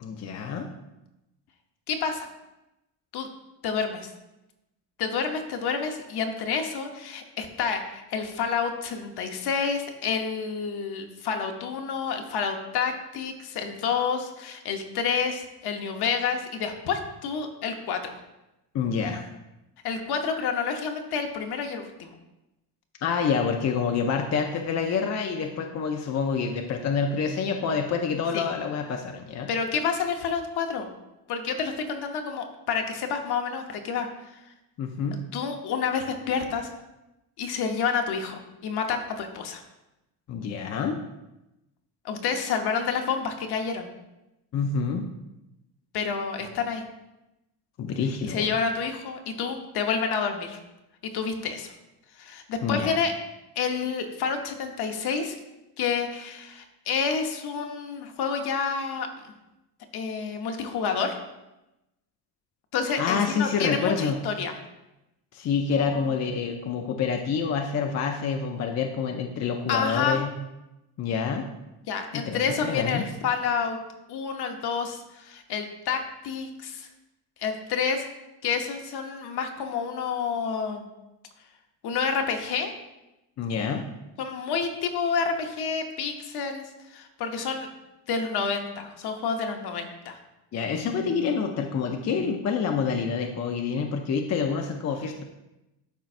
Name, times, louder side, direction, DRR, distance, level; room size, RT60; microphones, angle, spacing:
voice 1, 0.0-0.8 18.7-19.2 23.0-29.5 34.8-35.2 40.3-41.1 44.5-45.1 47.8-48.6 52.6-53.0 63.0-64.2 65.3-70.3 71.0-71.5 72.1-73.1 83.4-83.9 90.5-95.2, left 6 dB, 40° left, 3 dB, 0.5 m, -27 dB
voice 2, 1.9-2.3 3.1-3.3 3.6-4.1 5.0-18.1 19.8-22.1 28.3-28.5 29.5-30.9 31.3-34.4 35.3-36.7 37.4-39.6 42.0-43.9 45.9-46.8 48.2-50.6 51.0-51.7 52.2-53.1 53.6-55.4 55.8-59.1 59.9-61.2 62.7-64.5 65.8-66.1 69.7-70.2 71.9-73.8 74.1-76.9 77.4-78.1 78.4-80.9 81.8-82.7 84.2-87.7 88.1-90.2, left 6 dB, 60° left, 4 dB, 1.0 m, -29 dB
11.5 x 4.6 x 2.5 m, 0.95 s
cardioid pair, 125°, 43 cm